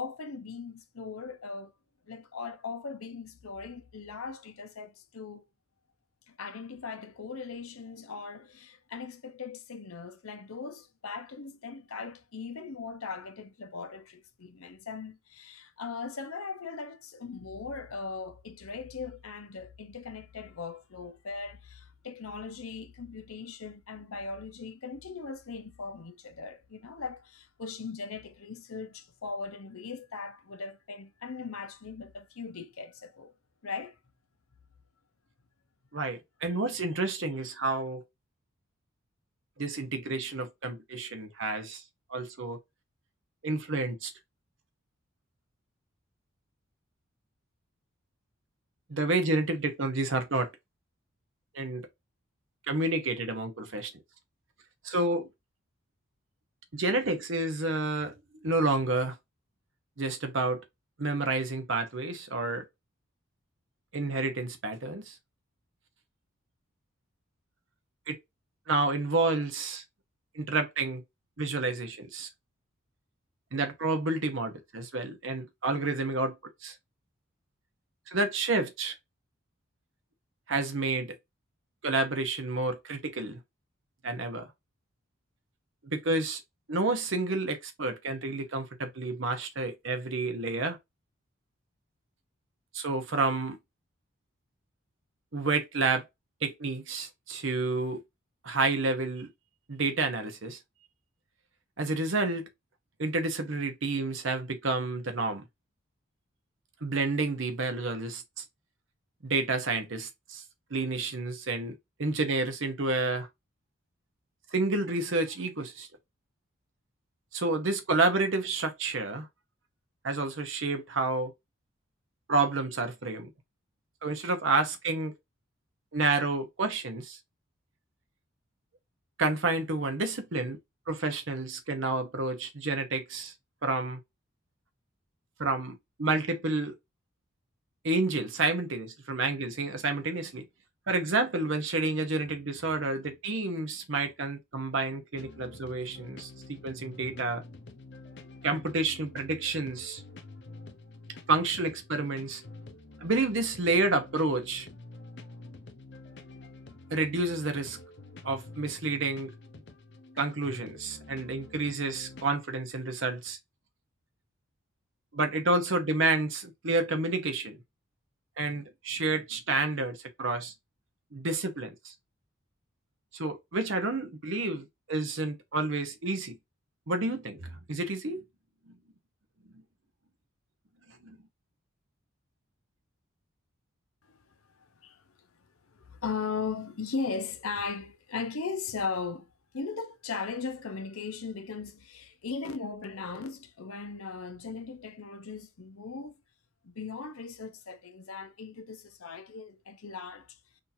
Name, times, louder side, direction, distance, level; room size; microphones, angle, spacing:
voice 1, 0.0-1.7 2.1-5.4 6.3-33.3 33.6-33.9 184.8-185.0 185.8-189.3 189.5-196.1 196.6-200.4, left 4 dB, 85° left, 0.8 m, -38 dB
voice 2, 35.9-38.0 39.6-41.8 42.1-42.6 43.4-44.1 48.9-50.5 51.5-51.9 52.7-53.9 54.8-55.3 56.7-58.1 58.4-59.2 60.0-60.6 61.0-62.6 63.9-65.2 68.1-68.2 68.7-69.8 70.3-71.0 71.4-72.3 73.5-76.8 78.1-79.0 80.5-81.2 81.8-83.4 84.0-84.5 85.8-86.4 86.7-90.8 92.7-93.6 95.3-96.0 96.4-98.0 98.4-99.3 99.7-100.6 101.8-102.5 103.0-105.4 106.8-108.4 109.2-110.4 110.7-113.3 114.5-115.9 117.3-119.3 120.0-121.3 122.3-123.3 124.0-125.1 125.9-127.2 129.2-130.6 130.9-133.3 133.6-134.0 135.4-136.7 137.8-140.4 140.9-147.4 148.4-150.0 151.3-152.4 153.0-154.7 156.9-157.8 158.2-159.3 160.2-163.4 165.1-167.6 168.4-170.5 171.1-171.9 173.1-176.4 176.9-178.2 178.7-178.8 181.0-181.2, right 3 dB, 65° right, 0.9 m, -30 dB
sound 1, 145.2-162.4, left 2 dB, 55° left, 0.7 m, -48 dB
6.3 x 2.8 x 2.7 m
head